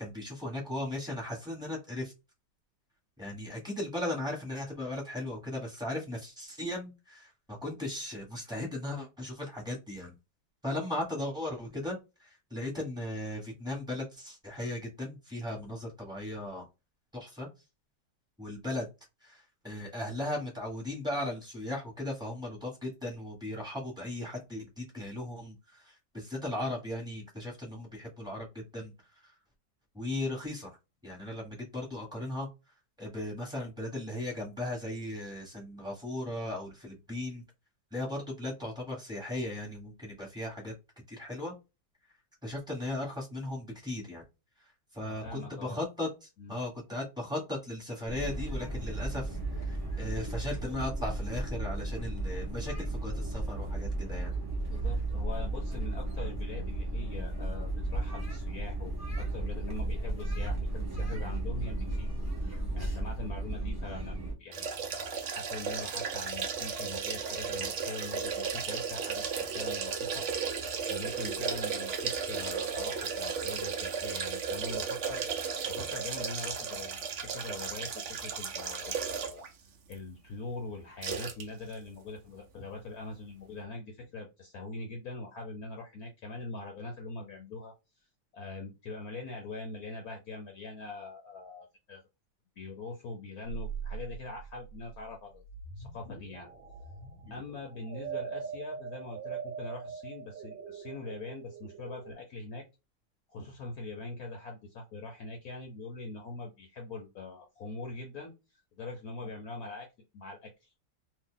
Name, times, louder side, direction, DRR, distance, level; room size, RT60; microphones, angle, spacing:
voice 1, 0.0-2.1 3.2-10.1 10.6-16.7 17.1-17.5 18.4-18.8 19.2-28.9 29.2-29.3 29.9-30.8 31.0-32.5 33.0-37.4 37.9-40.7 41.1-41.5 42.4-44.2 44.9-54.3, left 1 dB, 5° right, -2 dB, 1.3 m, -37 dB
voice 2, 45.0-45.8 46.4-46.6 54.7-62.1 62.4-64.9 65.3-70.3 70.9-75.2 75.7-79.4 79.9-87.7 88.3-92.0 92.6-95.4 95.8-96.5 97.3-102.6 103.3-109.9 110.1-110.7, left 3 dB, 65° left, 2 dB, 1.0 m, -42 dB
sound 1, 48.0-64.3, right 2 dB, 20° right, 0.6 m, -34 dB
sound 2, 64.5-79.5 79.9-80.0 81.0-81.4 81.7-81.8, right 6 dB, 70° right, 0.6 m, -34 dB
sound 3, 93.4-102.1, right 7 dB, 90° right, 1.4 m, -42 dB
2.8 x 2.6 x 3.8 m, 0.26 s
omnidirectional pair, 2.0 m